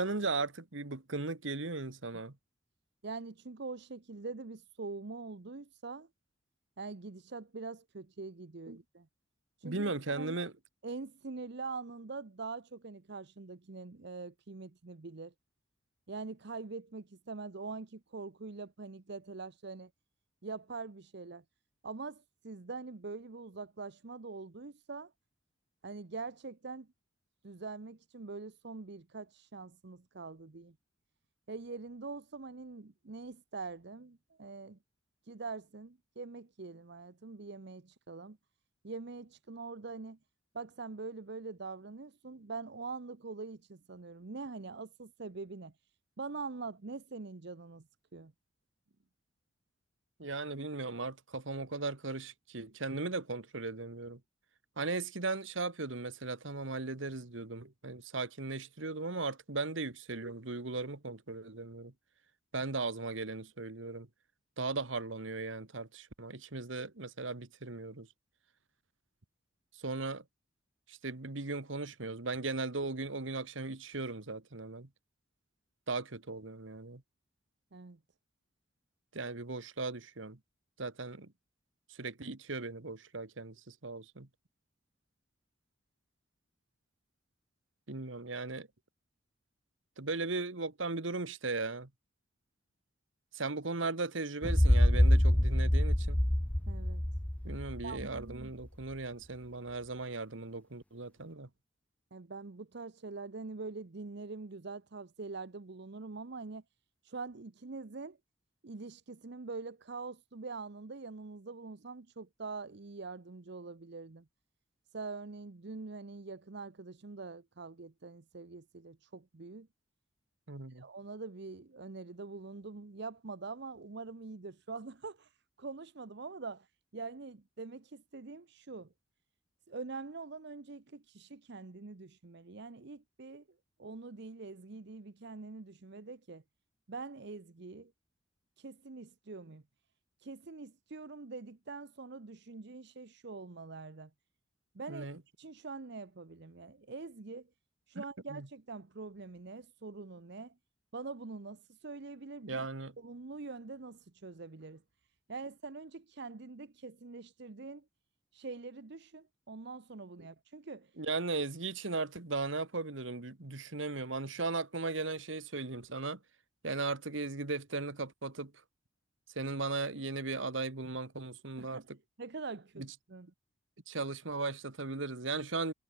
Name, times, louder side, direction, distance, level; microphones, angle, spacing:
voice 1, 0.0-2.3 8.7-8.8 9.6-10.5 50.2-54.2 54.8-61.9 62.5-64.1 64.6-68.1 69.8-70.2 70.9-74.9 75.9-77.0 79.1-80.4 80.8-81.3 82.0-84.3 87.9-88.7 90.0-91.9 93.3-96.2 97.4-101.5 120.5-120.8 144.9-145.2 148.0-148.1 148.3-148.5 152.4-152.9 161.0-166.2 166.6-168.5 169.4-172.0 172.8-172.9 173.9-175.7, right 3 dB, 80° right, 1.7 m, -37 dB
voice 2, 3.0-6.1 6.8-9.1 9.6-10.5 10.8-15.3 16.1-19.9 20.4-21.4 21.8-25.1 25.8-26.9 27.4-30.8 31.5-34.8 35.2-38.4 38.8-40.2 40.5-45.7 46.2-48.3 77.7-78.0 96.7-97.1 97.8-98.5 102.1-106.6 107.0-108.2 108.6-114.3 114.9-119.7 120.7-126.7 126.9-128.9 129.7-133.4 133.8-136.4 136.9-137.9 138.6-139.6 140.2-144.1 144.7-145.1 145.4-147.5 147.9-150.5 150.9-152.7 153.0-154.8 155.3-157.8 158.3-161.0 171.6-171.9 172.2-173.3, right 4 dB, 60° right, 0.8 m, -44 dB
sound 1, 94.4-98.3, left 1 dB, 5° left, 0.5 m, -26 dB
head